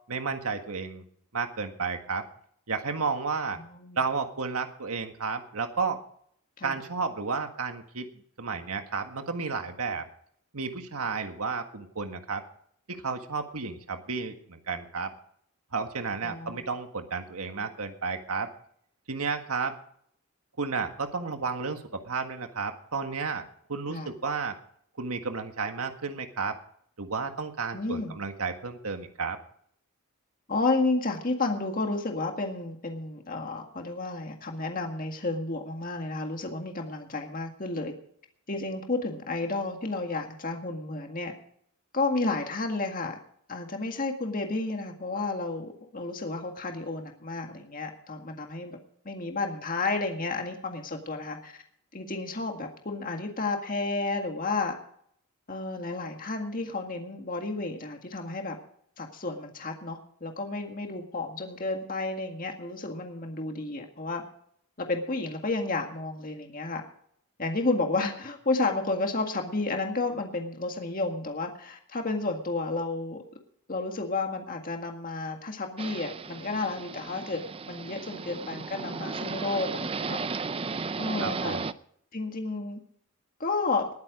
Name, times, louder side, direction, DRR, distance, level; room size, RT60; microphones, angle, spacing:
voice 1, 0.1-1.0 1.3-2.3 2.7-3.6 4.0-6.0 6.6-8.1 8.4-10.1 10.5-12.4 12.9-15.1 15.7-18.5 19.1-19.8 20.6-23.4 23.7-24.6 25.0-26.6 27.0-29.4 81.2-81.6, right 4 dB, 80° right, 6 dB, 1.6 m, -32 dB
voice 2, 3.6-4.0 6.6-6.7 16.2-16.6 23.9-24.2 27.7-28.1 30.5-37.9 38.5-41.3 41.9-43.2 43.5-48.8 49.1-51.5 51.9-54.7 55.5-58.6 59.0-64.2 64.8-66.8 67.4-73.2 73.7-77.4 77.7-80.2 81.0-81.6 82.1-82.8 83.4-83.9, left 3 dB, 40° left, 3 dB, 1.9 m, -31 dB
FL beachwaves, 75.8-81.7, right 4 dB, 25° right, 0.4 m, -35 dB
20.0 x 8.8 x 5.0 m, 0.64 s
head